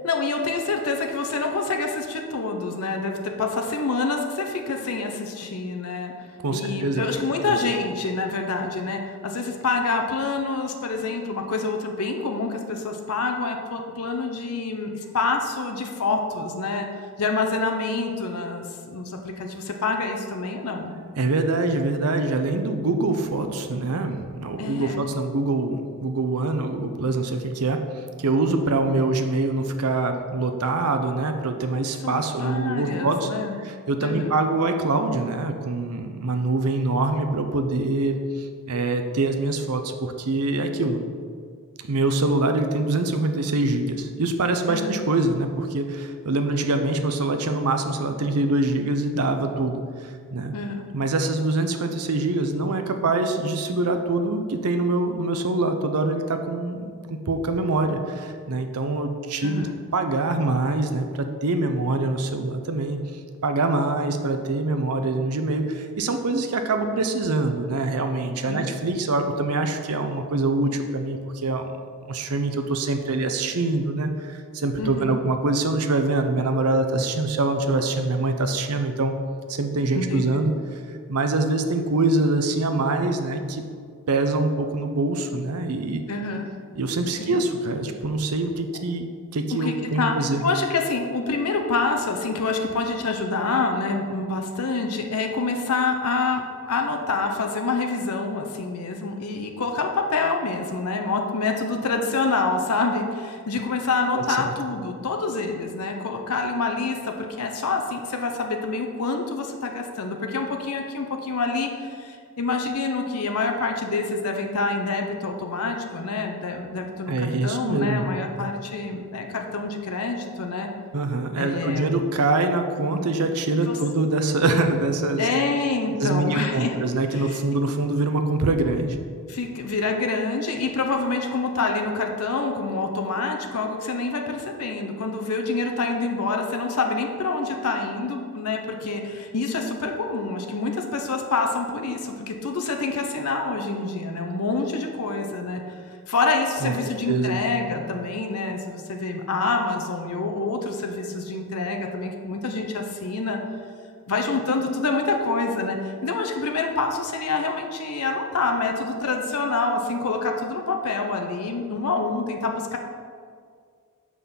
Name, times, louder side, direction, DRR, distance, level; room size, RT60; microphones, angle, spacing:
voice 1, 0.0-6.1 6.5-16.9 17.2-20.9 24.6-25.0 32.0-33.6 34.0-34.3 44.7-44.9 50.5-50.9 59.4-59.8 68.5-68.7 74.8-75.2 79.9-80.2 86.1-86.5 87.2-87.4 89.5-120.7 121.4-121.9 123.6-123.8 125.2-126.7 127.1-127.4 129.3-145.6 146.1-153.4 154.1-162.8, left 3 dB, 85° left, 4 dB, 0.7 m, -27 dB
voice 2, 6.4-7.1 21.2-33.3 33.6-41.0 41.8-50.6 50.9-59.7 59.9-63.0 63.4-71.8 72.1-79.1 79.5-80.8 81.1-83.6 84.1-86.0 86.7-90.4 104.1-104.5 117.1-118.1 118.4-118.5 120.9-125.3 125.9-129.0 146.6-146.7 147.1-147.4, right 2 dB, 90° right, 6 dB, 0.7 m, -24 dB
6.2 x 5.5 x 5.9 m, 2.1 s
head